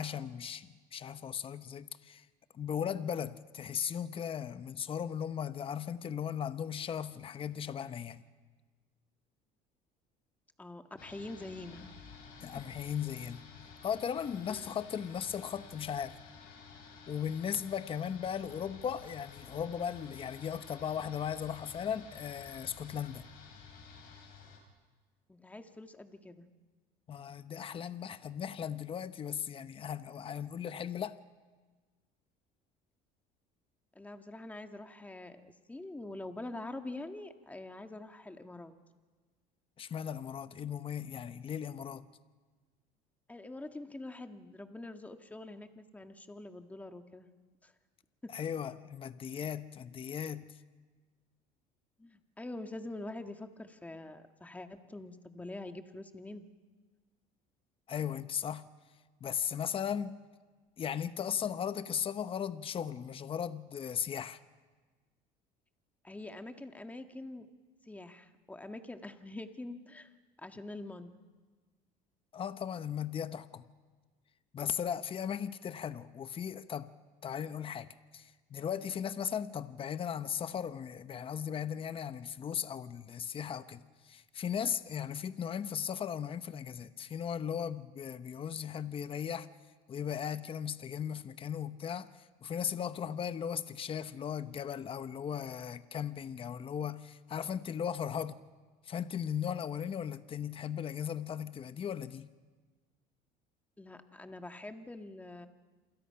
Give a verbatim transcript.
عشان مش مش عارف اوصلك ازاي. بولاد بلد تحسيهم كده من صورهم، اللي هم ده عارف انت اللي هو اللي عندهم الشغف في الحاجات دي شبهنا يعني. اه، قمحيين زينا. قمحيين زينا. اه تقريبا نفس خط نفس الخط مش عارف. وبالنسبة كمان بقى لأوروبا، يعني أوروبا بقى ال- يعني دي أكتر بقى واحدة بقى عايز أروحها فعلا، آه اسكتلندا. انت عايز فلوس قد كده؟ ما دي أحلام بقى، إحنا بنحلم دلوقتي بس يعني هن- هنقول للحلم لأ. لا بصراحة انا عايزة اروح آه، الصين، ولو بلد عربي يعني آه، عايزة اروح الامارات. اشمعنى الإمارات؟ إيه المميز يعني ليه الإمارات؟ الامارات يمكن الواحد ربنا يرزقه بشغل هناك، نسمع ان الشغل بالدولار وكده. أيوه الماديات ماديات. ايوه، مش لازم الواحد يفكر في في حياته المستقبلية هيجيب فلوس منين. أيوه أنت صح. بس مثلا يعني أنت أصلا غرضك السفر غرض شغل مش غرض آه، سياحة. هي اماكن اماكن سياح، واماكن اماكن عشان المن. أه طبعا الماديات تحكم. بس لا في اماكن كتير حلوه وفي طب تعالي نقول حاجه. دلوقتي في ناس مثلا طب بعيدا عن السفر، يعني قصدي بعيدا يعني عن الفلوس او السياحه او كده. في ناس يعني في نوعين في السفر او نوعين في الاجازات. في نوع اللي هو ب- بيعوز يحب يريح ويبقى قاعد كده مستجم في مكانه وبتاع. وفي ناس اللي هو بتروح بقى اللي هو استكشاف اللي هو الجبل او اللي هو كامبينج او اللي هو عارف انت اللي هو فرهضه. فانت من النوع الاولاني ولا التاني؟ تحب الاجازه بتاعتك تبقى دي ولا دي؟ لا، انا بحب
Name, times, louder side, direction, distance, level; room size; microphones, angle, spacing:
voice 1, 0.0-2.3 2.5-8.2 12.4-13.4 13.8-16.2 17.1-23.2 27.1-31.2 39.8-42.1 48.3-50.5 57.9-58.7 59.2-60.2 60.8-64.4 72.3-73.7 74.5-76.9 77.2-89.5 89.9-98.4 98.8-102.3, left 8 dB, 35° left, 0.9 m, -37 dB
voice 2, 10.6-11.9 12.3-12.4 14.5-14.7 25.3-26.5 34.0-38.7 43.3-47.3 47.6-47.7 48.2-48.3 52.0-56.5 66.0-67.5 67.8-70.1 70.4-71.2 103.8-105.5, left 2 dB, 10° left, 1.7 m, -45 dB
sound 1, 11.0-24.6, left 5 dB, 65° left, 6.6 m, -52 dB
28.0 x 26.5 x 5.8 m
cardioid pair, 110°, 16 cm